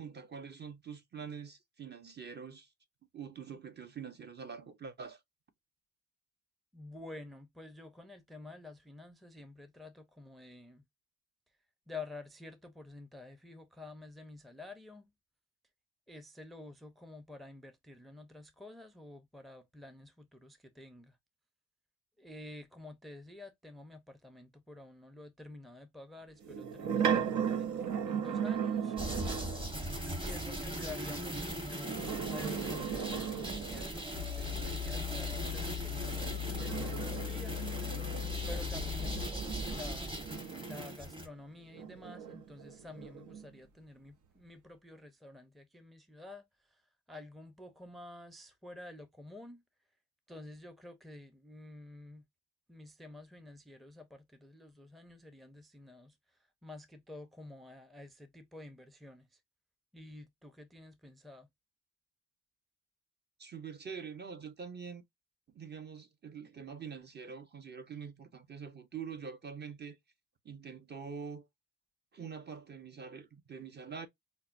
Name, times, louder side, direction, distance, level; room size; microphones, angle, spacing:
voice 1, 0.0-2.7 3.1-5.2 63.4-65.0 65.5-70.0 70.4-71.5 72.1-74.1, right 6 dB, 35° right, 0.9 m, -45 dB
voice 2, 6.7-10.8 11.9-15.1 16.1-21.2 22.2-29.0 30.2-37.6 38.5-40.3 40.6-49.6 50.3-52.2 52.7-59.4 59.9-61.5, left 2 dB, ahead, 0.6 m, -50 dB
sound 1, 26.4-29.7 31.7-34.0 36.0-41.2 41.7-43.5, right 7 dB, 70° right, 0.8 m, -37 dB
sound 2, 29.0-41.3, right 1 dB, 15° right, 1.2 m, -39 dB
sound 3, 34.1-39.3, left 14 dB, 50° left, 0.4 m, -39 dB
5.4 x 2.2 x 2.5 m
cardioid pair, 90°, 30 cm